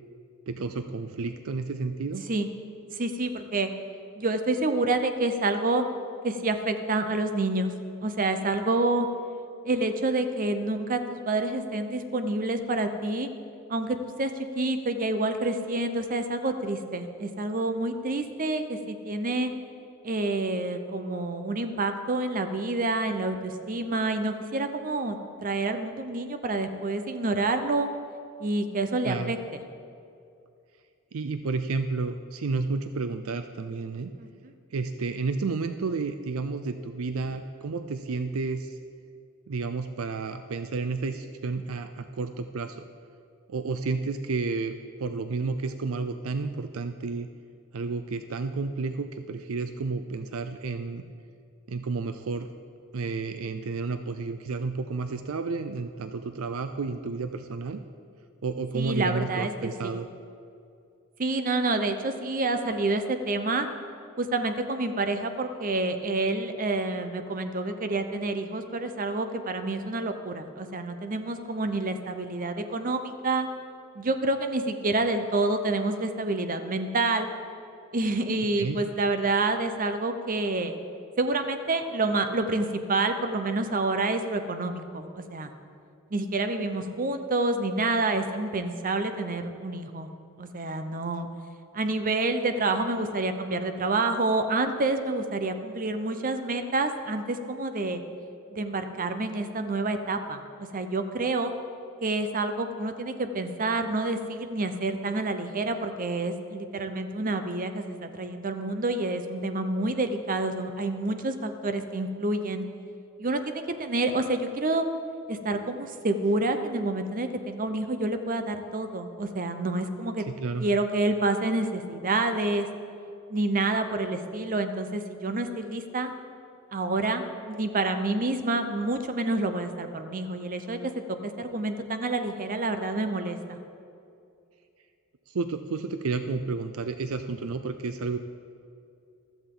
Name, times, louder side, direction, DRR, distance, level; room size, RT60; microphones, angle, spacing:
voice 1, 0.5-2.2 29.1-29.3 31.1-34.1 34.7-38.8 39.5-42.9 43.5-47.3 47.7-51.1 51.7-52.5 52.9-57.8 58.4-60.1 78.6-78.8 120.3-120.7 135.3-138.2, right 4 dB, 70° right, 9 dB, 0.5 m, -31 dB
voice 2, 2.9-3.7 4.2-5.8 6.2-7.7 8.0-9.1 9.6-13.3 13.7-14.3 14.6-19.5 20.0-27.9 28.4-29.6 34.2-34.3 58.7-59.9 61.2-63.7 64.2-73.5 74.0-77.3 77.9-80.8 81.2-85.5 86.1-90.1 90.4-91.3 91.7-98.0 98.5-101.5 102.0-112.6 113.2-114.8 115.3-120.3 120.6-122.7 123.3-126.1 126.7-130.8 131.1-133.6, right 2 dB, 40° right, 8 dB, 0.8 m, -28 dB
15.0 x 13.0 x 3.8 m, 2.5 s
head